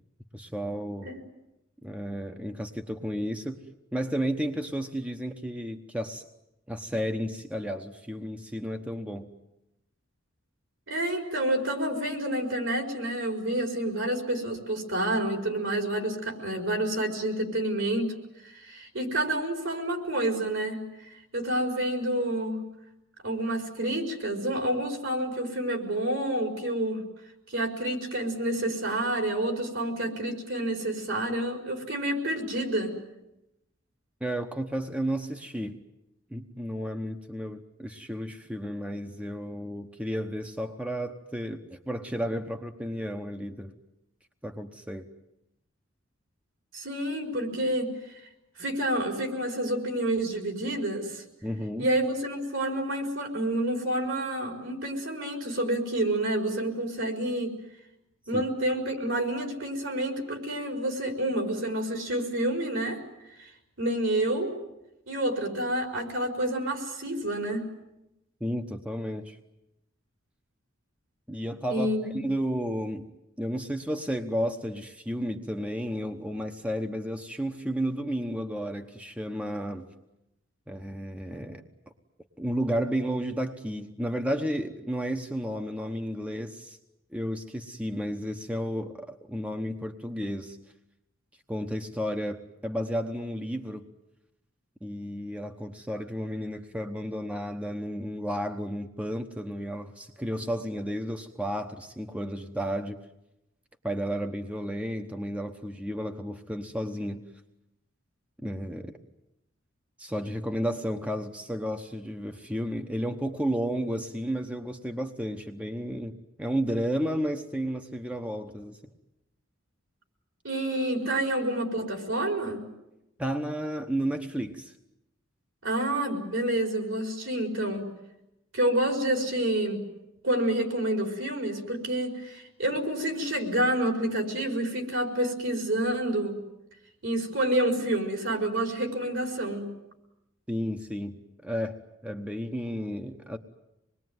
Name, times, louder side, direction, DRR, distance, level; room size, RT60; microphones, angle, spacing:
voice 1, 0.3-1.1 1.8-3.6 3.9-6.2 6.7-9.3 34.2-35.8 36.3-43.7 44.4-45.1 51.4-51.9 58.3-58.4 68.4-69.4 71.3-71.9 72.2-73.0 73.4-79.8 80.7-81.6 82.4-86.8 87.1-90.6 91.5-93.8 94.8-103.0 103.8-107.2 108.4-109.0 110.0-118.8 123.2-124.7 140.5-141.8 142.0-143.4, equal, 5° right, 5 dB, 1.0 m, -32 dB
voice 2, 10.9-18.1 18.4-20.8 21.3-22.6 23.2-27.1 27.5-32.9 46.7-47.9 48.6-51.2 51.8-57.5 58.3-63.0 63.4-63.5 63.8-64.5 65.1-67.7 71.7-72.1 120.4-122.6 125.6-127.9 128.5-129.8 130.2-136.4 137.0-139.7, right 1 dB, 70° right, 4 dB, 4.8 m, -28 dB
26.5 x 21.0 x 9.5 m, 0.90 s
head